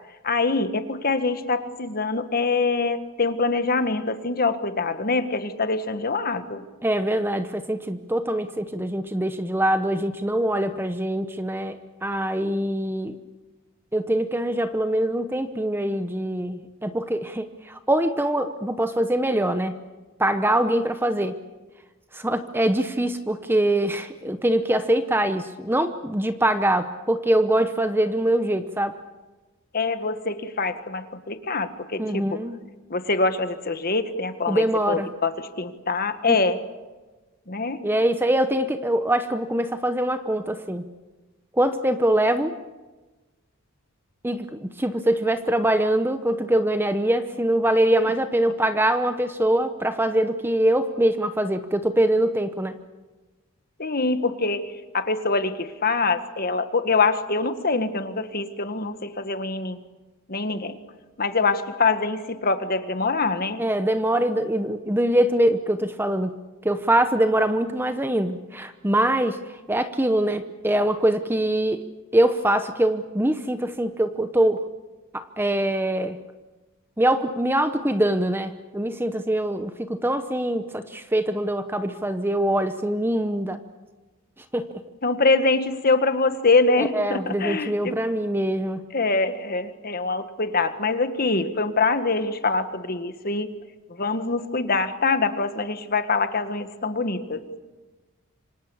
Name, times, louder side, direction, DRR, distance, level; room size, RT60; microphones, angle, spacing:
voice 1, 0.2-6.6 29.7-32.4 32.9-36.6 37.5-37.8 53.8-54.7 54.9-59.8 60.3-60.8 61.2-63.6 85.0-88.0 88.9-93.5 93.9-97.4, left 3 dB, 40° left, 9 dB, 1.6 m, -24 dB
voice 2, 6.8-13.2 13.9-19.8 20.2-21.4 22.1-29.0 32.0-32.6 34.5-35.1 36.3-36.4 37.8-40.8 41.5-42.5 44.2-52.8 63.6-66.4 66.6-69.4 69.7-71.8 72.1-74.6 75.1-76.2 77.0-83.6 84.5-84.7 86.8-88.8, right 1 dB, 10° right, 9 dB, 0.8 m, -23 dB
27.0 x 25.0 x 7.1 m, 1.2 s
head